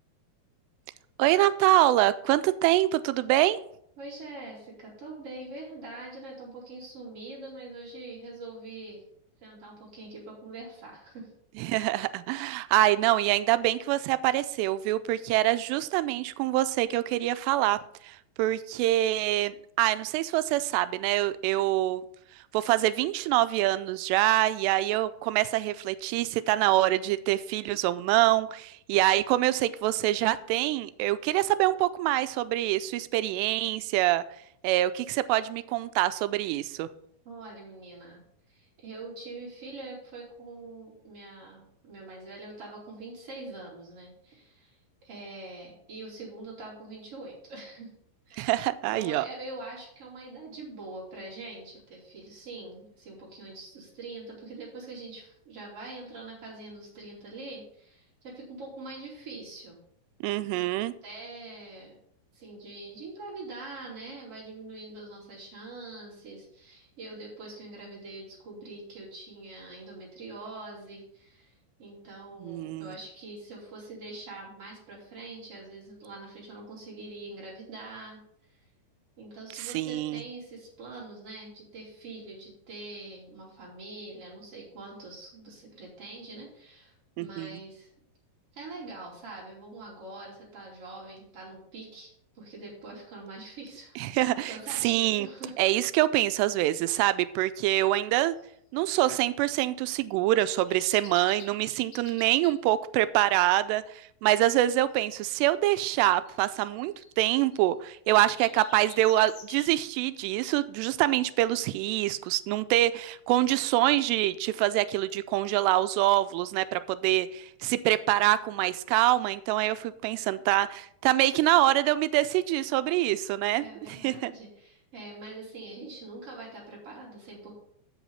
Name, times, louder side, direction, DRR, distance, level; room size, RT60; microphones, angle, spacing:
voice 1, 1.2-3.6 11.6-22.0 22.5-34.2 34.6-36.9 48.4-49.3 60.2-60.9 72.4-73.0 79.6-80.2 87.2-87.6 94.0-95.3 95.6-98.4 98.7-124.3, right 15 dB, 90° right, 14 dB, 2.7 m, -25 dB
voice 2, 4.0-9.0 9.4-11.3 37.3-38.2 38.5-47.9 48.3-48.6 48.9-59.8 60.8-61.9 62.3-78.2 79.2-87.9 88.5-95.6 123.6-127.5, right 2 dB, 35° right, -5 dB, 3.7 m, -44 dB
sound 1, 98.2-98.5 100.3-102.6 105.0-105.2 106.0-107.7 108.2-109.8, left 5 dB, 75° left, 3.5 m, -49 dB
7.9 x 6.0 x 5.6 m, 0.69 s
omnidirectional pair, 4.8 m